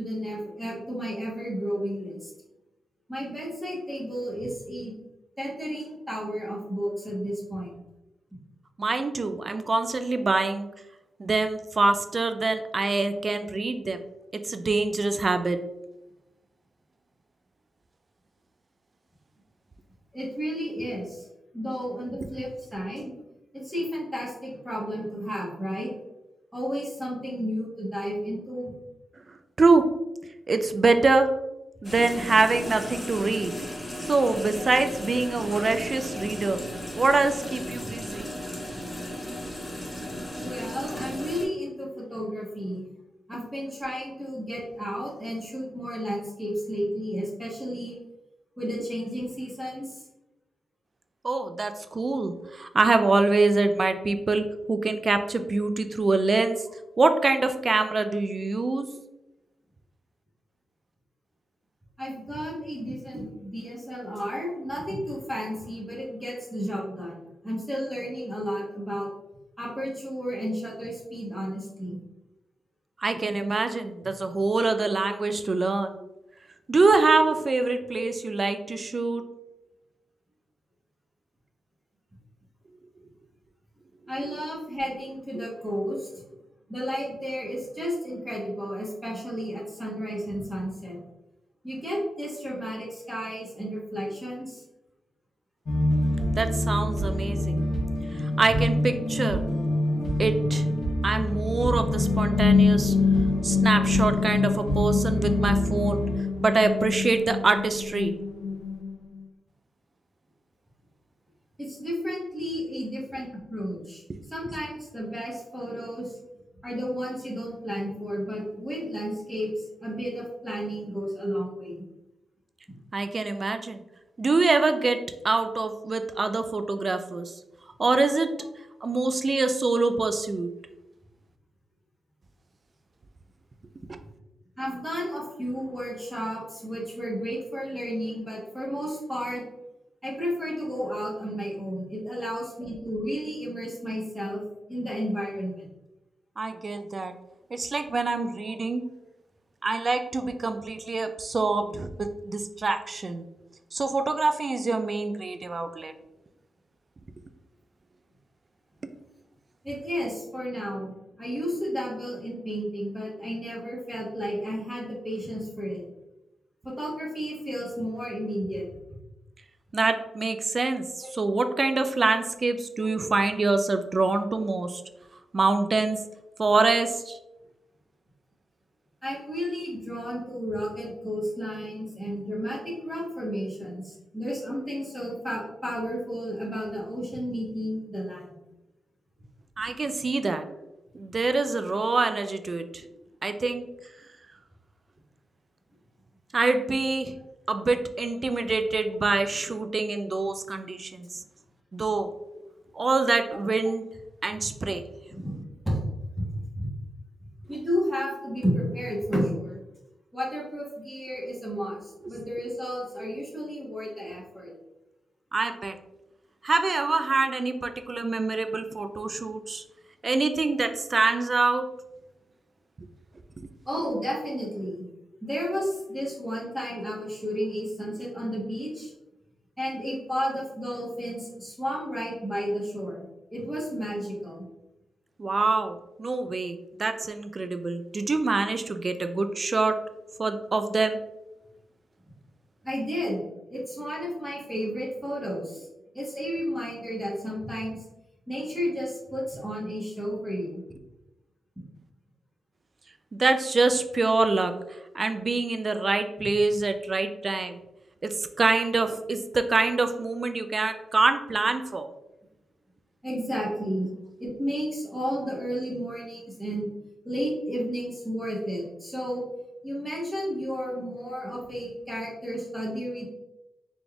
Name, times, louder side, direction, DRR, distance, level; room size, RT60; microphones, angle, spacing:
voice 1, 0.0-2.3 3.1-4.9 5.4-7.8 20.1-21.2 21.5-23.1 23.5-25.9 26.5-28.7 40.3-42.8 43.3-48.0 48.6-50.0 62.0-69.1 69.6-72.0 77.9-78.0 84.1-86.2 86.7-91.0 91.6-94.6 111.6-114.0 114.3-116.2 116.6-119.5 119.8-121.8 134.6-139.4 140.0-144.4 144.7-145.7 148.5-148.6 159.6-165.8 166.6-168.6 171.0-171.1 172.8-172.9 179.0-188.4 204.4-204.5 205.1-205.8 206.2-206.7 207.5-209.6 210.1-214.5 223.6-224.9 225.2-228.9 229.6-234.4 242.6-243.2 243.5-245.7 245.9-247.8 248.3-250.6 251.6-251.7 263.0-263.9 264.2-266.7 267.0-269.2 269.6-273.0, equal, 5° right, -5 dB, 1.2 m, -32 dB
voice 2, 8.8-10.7 11.2-14.0 14.4-15.6 29.3-29.9 30.5-31.3 31.8-33.5 34.1-36.6 37.0-38.3 38.8-38.9 51.2-56.6 57.0-58.9 73.0-75.9 76.7-79.2 84.3-84.4 85.3-85.5 96.4-97.6 98.2-99.4 100.2-100.7 101.0-103.0 103.4-106.0 106.4-108.1 122.9-123.8 124.2-125.0 125.2-127.3 127.8-128.3 128.8-130.5 133.9-134.0 146.4-147.1 147.5-148.8 149.6-153.3 153.7-155.9 158.8-158.9 169.7-174.8 175.3-176.0 176.4-177.2 189.6-190.5 190.9-192.8 193.2-193.6 196.3-197.2 197.5-201.1 201.7-202.1 202.7-203.8 204.2-204.8 215.3-215.8 216.4-219.6 220.0-221.6 223.4-223.5 235.2-239.8 240.2-241.0 253.2-254.5 254.9-257.6 258.0-261.9, right 3 dB, 35° right, 8 dB, 0.3 m, -25 dB
sound 1, 31.8-41.5, equal, 15° left, 0.7 m, -36 dB
sound 2, 95.7-106.2, equal, 55° left, 0.7 m, -27 dB
sound 3, 101.4-109.2, left 5 dB, 85° left, 0.4 m, -25 dB
3.9 x 3.5 x 2.3 m, 0.94 s
wide cardioid pair, 130°, 0 cm